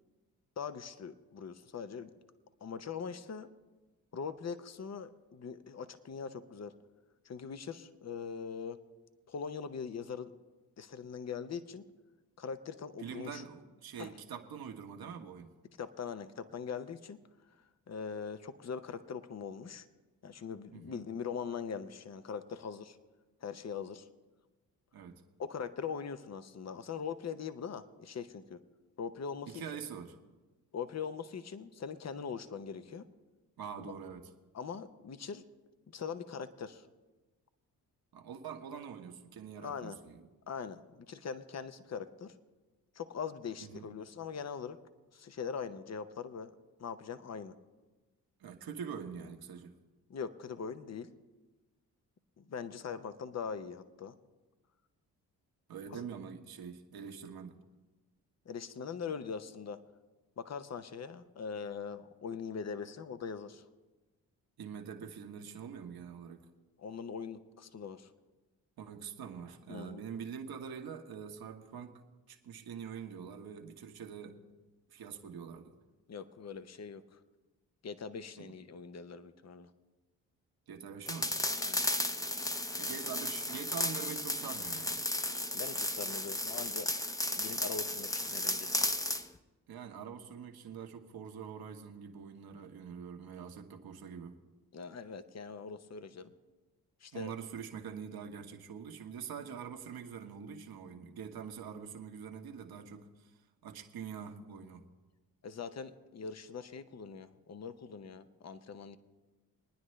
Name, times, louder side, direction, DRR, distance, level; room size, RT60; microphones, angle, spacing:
voice 1, 0.6-2.1 2.6-3.5 4.1-6.7 7.2-8.8 9.3-10.3 10.8-11.8 12.4-13.4 14.0-14.1 15.8-17.2 17.9-19.9 20.2-23.0 23.4-24.1 25.4-28.6 29.0-29.6 30.7-33.1 33.8-33.9 34.5-35.4 35.9-36.9 39.6-40.0 40.5-42.3 42.9-44.8 45.1-46.5 46.8-47.5 50.1-51.1 52.4-54.1 55.9-56.0 58.5-59.8 60.4-63.7 66.8-68.1 69.7-70.0 76.1-77.2 77.8-79.7 81.6-81.9 85.5-86.9 87.3-88.8 94.7-96.3 97.0-97.3 105.4-109.0, left 6 dB, 40° left, 12 dB, 0.9 m, -42 dB
voice 2, 13.0-15.5 20.7-21.0 24.9-25.2 29.5-30.2 33.6-34.3 38.1-40.3 43.6-43.9 48.4-49.7 55.7-57.6 64.6-66.5 68.8-72.0 72.3-74.4 74.9-75.7 78.4-78.5 80.7-81.3 82.8-85.0 89.7-94.4 97.1-104.8, right 7 dB, 65° right, 4 dB, 1.2 m, -44 dB
sound 1, 81.1-89.3, left 1 dB, 10° left, 0.7 m, -34 dB
23.0 x 9.8 x 3.2 m, 1.2 s
supercardioid pair, 50°, 40 cm